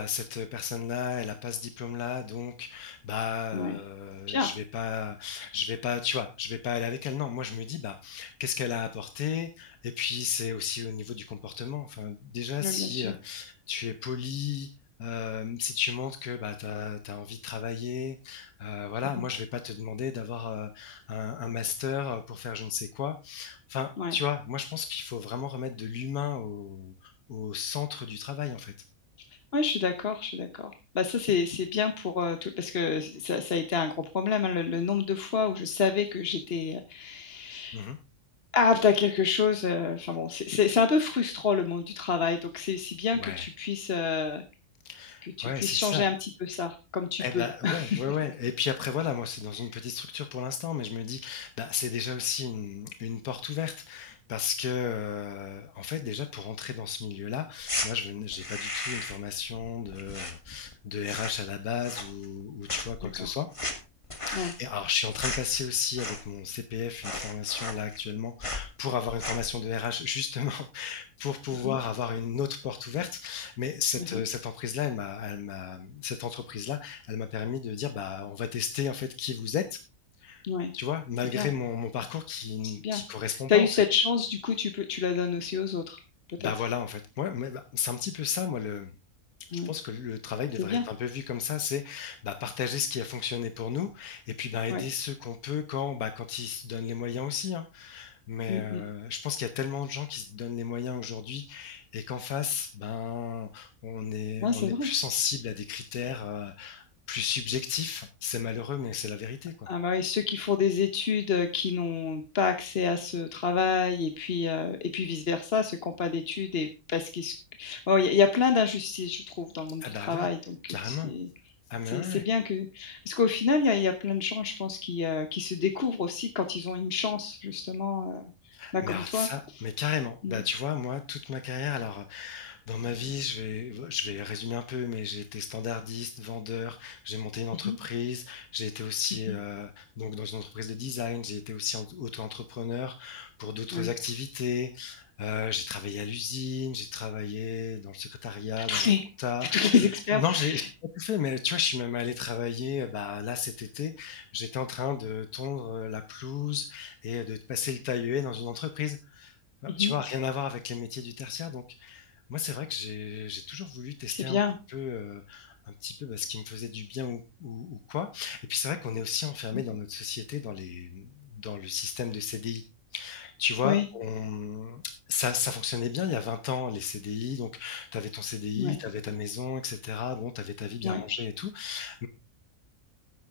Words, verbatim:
cette personne-là, elle a pas ce diplôme-là, donc bah, Ouais, heu, je bien. vais pas je vais pas, tu vois? Je vais pas aller avec elle. Non, moi je me dis: «Bah, qu'est-ce qu'elle a apporté?» et puis c'est aussi au niveau du comportement. Enfin, déjà Ouais, bien si, sûr. heu, tu es poli, hem, si tu montres que, bah, tu as envie de travailler, heu, voilà, moi Mmh. je vais pas te demander d'avoir, heu, un un master, pour faire je ne sais quoi. Enfin, Ouais. tu vois? Moi je pense qu'il faut vraiment remettre de l'humain au au centre du travail, en fait. Ouais, je suis d'accord, je suis d'accord. Bah, ça, c'est c'est bien pour, heu, tout parce que ça ça a été un gros problème, hein, le le nombre de fois où je savais que j'étais, heu, Mmh mh. apte à quelque chose, heu, enfin bon, c'est c'est c'est un peu frustrant le monde du travail, donc c'est c'est bien que Ouais, tu puisses, heu, que tu ouais, puisses c'est changer ça. un petit peu ça, comme tu Eh peux. bah, ouais, ouais, ouais et puis après voilà, moi c'est dans une petite structure pour l'instant, mais je me dis, bah, c'est déjà aussi une une porte ouverte parce que, heu, en fait déjà pour entrer dans ce milieu-là, moi je venais j'ai pas du tout une formation de de R H à la base ou ou tu vois quoi que ce D'accord. soit Ouais. et alors je suis en train de passer aussi avec mon C P F une formation là actuellement pour avoir une formation de R H justement pour Mmh mh. pouvoir avoir une autre porte ouverte. Mais cette, heu, Mmh. cette emprise-là, elle m'a elle m'a cette entreprise-là, elle m'a permis de dire: «Bah, on va tester en fait qui vous êtes», Ouais, tu vois? c'est Malgré bien, mon mon parcours qui c'est n qui bien. correspond Tu as pas eu en fait. cette chance, du coup, tu peux tu la donnes aussi aux autres, Bah, peut-être? voilà en fait. Ouais, mais bah, c'est un petit peu ça moi le je Ouais, pense que le travail c'est devrait être un bien. peu vu comme ça, c'est, bah, partager ce qui a fonctionné pour nous et puis, bah, aider Ouais. ceux qu'on peut quand, bah, quand ils se donnent les moyens aussi, hein. Mais, Mmh mh. heu, je pense qu'il y a tellement de gens qui se donnent les moyens aujourd'hui et qu'en face, ben, on est Ouais, on c'est est vrai. plus sensible à des critères, heu, plus subjectifs. C'est malheureux, mais c'est la vérité, quoi. Ah bah, oui, ceux qui font des études, heu, qui n'ont pas accès à ce travail et puis, heu et puis vice versa, ceux qui ont pas d'études et parce qu'ils s oh, il y a il y a plein d'injustices, je trouve, dans le monde Ah du bah, ouais, travail, donc heu, carrément. c'est Ah mais c'est ouais, c'est ouais. bien que parce qu'au final, il y a il y a plein de gens, je pense, qui, heu, qui se découvrent aussi quand ils ont une chance, justement, heu, bah, Mais comme alors toi. ça, mais carrément. Bah, Mmh. tu vois, moi, toute ma carrière, alors, dans ma vie, je vais je vais résumer un peu, mais j'ai été standardiste, vendeur, j'ai monté une Mmh mh. entreprise, j'ai été aussi, Mmh. heu, donc dans une entreprise de design, j'ai été aussi en auto-entrepreneur pour d'autres Ouais. activités, heu, j'ai travaillé à l'usine, j'ai travaillé dans le secrétariat, Tout dans la fait, compta. toutes les Non, expériences. j'ai j'ai pas tout fait, mais tu vois, je suis même allé travailler, heu, bah, là, cet été, j'étais en train de tondre, heu, la pelouse et de passer le taille-haie dans une entreprise. Bah, Mmh tu vois, mh. rien à voir avec les métiers du tertiaire, donc moi, c'est vrai que j'ai j'ai toujours voulu C'est tester un petit bien. peu, heu, un petit peu, bah, ce qui me faisait du bien ou ou ou quoi et puis c'est vrai qu'on est aussi enfermé dans Mmh. notre société, dans les dans le système de C D I. Tu vois, Oui, on ça ça fonctionnait bien il y a vingt ans, les C D I, donc tu avais ton C D I, ouais, tu avais ta maison et cetera. Bon, tu avais ta vie bien ouais. rangée et tout.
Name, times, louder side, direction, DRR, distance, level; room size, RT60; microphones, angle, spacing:
voice 1, 0.0-14.7 15.0-28.7 37.7-38.0 43.2-43.5 44.8-46.1 47.2-63.5 64.3-79.8 80.2-80.4 80.7-83.7 86.4-88.9 89.5-109.7 119.8-120.3 120.7-121.1 121.7-122.2 128.5-148.8 149.2-150.6 150.9-159.3 159.6-164.4 164.7-172.6 172.9-182.1, left 8 dB, 90° left, 9 dB, 1.4 m, -33 dB
voice 2, 12.6-13.1 19.2-19.3 24.0-24.1 29.5-37.8 38.5-44.4 45.2-48.0 64.3-64.5 71.5-71.8 74.1-74.2 80.4-80.7 81.3-81.5 82.6-83.0 83.5-86.0 86.3-86.5 89.5-89.7 90.6-90.8 94.7-94.8 98.5-98.8 104.4-104.9 109.7-120.6 120.8-121.3 121.9-128.3 128.7-129.3 130.2-130.4 137.6-137.8 143.7-143.9 148.6-149.0 149.4-150.7 159.7-159.9 164.1-164.5 173.6-173.8 178.6-178.8 180.8-181.0, left 6 dB, 50° left, 8 dB, 1.1 m, -28 dB
sound 1, 57.6-57.9 58.3-59.3 59.5-60.7 61.0-61.5 61.8-62.4 62.7-66.5 66.7-66.8 67.0-68.1 68.4-68.7 69.1-69.6, left 2 dB, 25° left, 1.6 m, -35 dB
13.0 x 9.6 x 3.6 m, 0.28 s
omnidirectional pair, 1.5 m